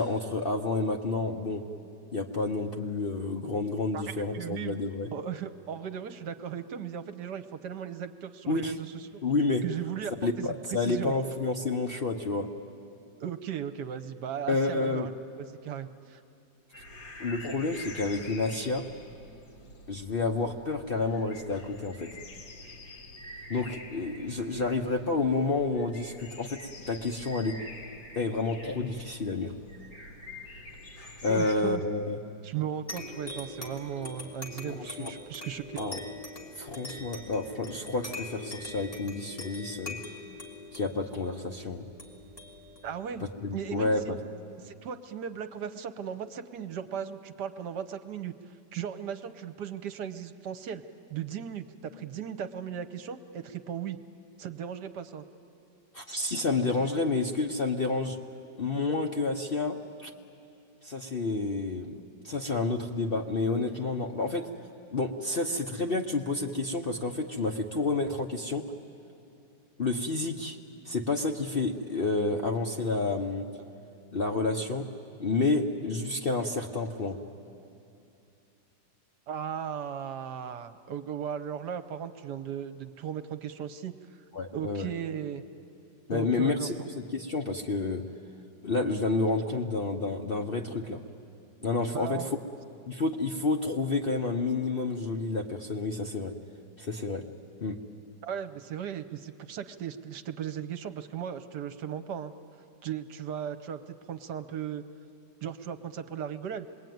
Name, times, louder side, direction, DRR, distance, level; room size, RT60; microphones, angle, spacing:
voice 1, 0.0-1.6 2.1-5.1 8.5-8.7 9.2-9.6 10.2-10.3 10.7-12.5 14.5-15.1 17.2-18.9 19.9-22.1 23.5-27.6 28.1-29.5 31.2-32.2 34.7-35.1 35.8-36.0 36.5-40.0 40.7-41.8 43.4-44.2 55.9-58.2 58.6-60.1 60.8-64.5 64.9-68.7 69.8-70.6 70.8-73.5 74.1-74.9 75.2-77.2 84.3-84.9 86.1-88.0 88.6-91.0 91.6-92.2 92.9-96.3 96.8-97.2 97.6-97.8, left 3 dB, 45° left, 3 dB, 0.8 m, -29 dB
voice 2, 3.9-4.8 5.1-9.1 9.6-10.1 10.4-10.5 10.7-11.1 13.2-16.2 31.3-31.8 32.4-35.8 42.8-44.1 44.6-48.3 48.7-50.8 51.1-54.0 54.4-55.2 77.6-77.8 79.3-83.9 84.5-85.4 86.1-86.7 91.9-92.3 98.2-102.3 102.8-103.8 104.1-104.8 105.4-106.7, right 8 dB, 70° right, 10 dB, 1.4 m, -37 dB
sound 1, 16.7-31.6, left 2 dB, 65° left, 2.5 m, -46 dB
sound 2, 32.9-44.0, left 2 dB, 20° left, 2.6 m, -43 dB
26.5 x 21.0 x 9.3 m, 2.6 s
omnidirectional pair, 1.9 m